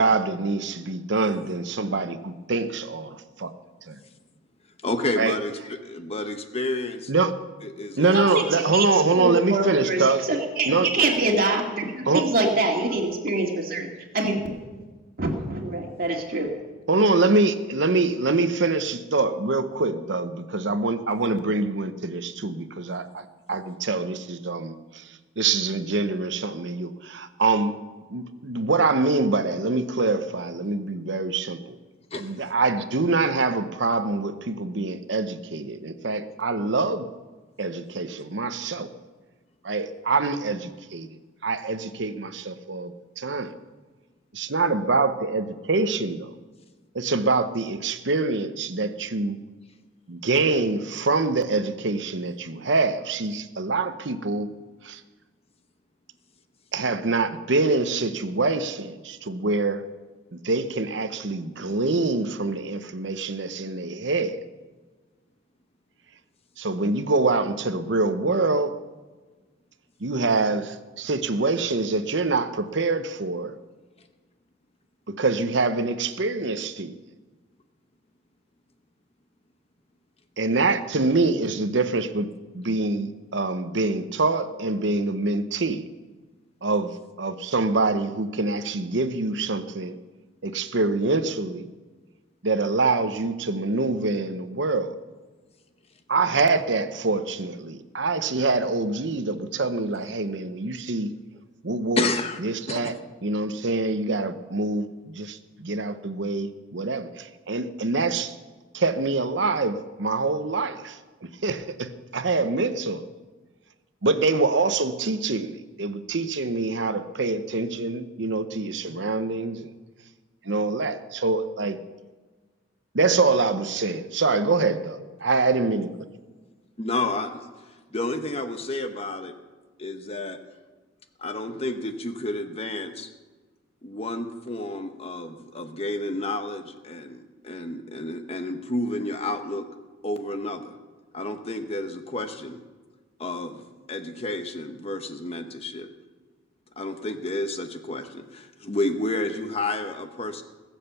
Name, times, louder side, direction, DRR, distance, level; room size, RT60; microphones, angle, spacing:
voice 1, 0.0-3.5 3.9-4.0 5.1-5.4 7.1-7.3 8.0-10.2 10.7-10.9 12.1-12.3 16.9-27.7 28.1-31.8 32.2-37.0 37.6-38.9 39.6-41.2 41.4-43.5 44.3-46.3 46.9-49.4 50.1-54.5 54.8-55.0 56.7-59.8 60.3-64.4 66.6-68.7 70.0-73.5 75.2-76.9 80.4-82.3 82.5-85.8 86.6-90.0 90.4-91.6 92.4-94.9 96.1-101.1 101.6-102.1 102.4-102.9 103.2-108.3 108.7-113.1 114.0-119.7 120.4-121.8 122.9-125.9, right 3 dB, 65° right, 11 dB, 0.9 m, -25 dB
voice 2, 4.8-5.5 5.8-7.1 7.6-8.6 11.0-11.1 32.1-32.3 102.0-102.4 102.7-102.8 126.8-127.4 127.9-129.3 129.8-130.4 131.2-133.1 133.8-139.7 140.0-140.7 141.1-142.6 143.2-145.9 146.8-150.4, left 2 dB, 30° left, 8 dB, 1.1 m, -30 dB
voice 3, 8.1-8.9 9.1-13.9 14.1-14.5 15.2-16.5, right 2 dB, 50° right, 1 dB, 2.2 m, -25 dB
21.0 x 7.4 x 7.0 m, 1.3 s
head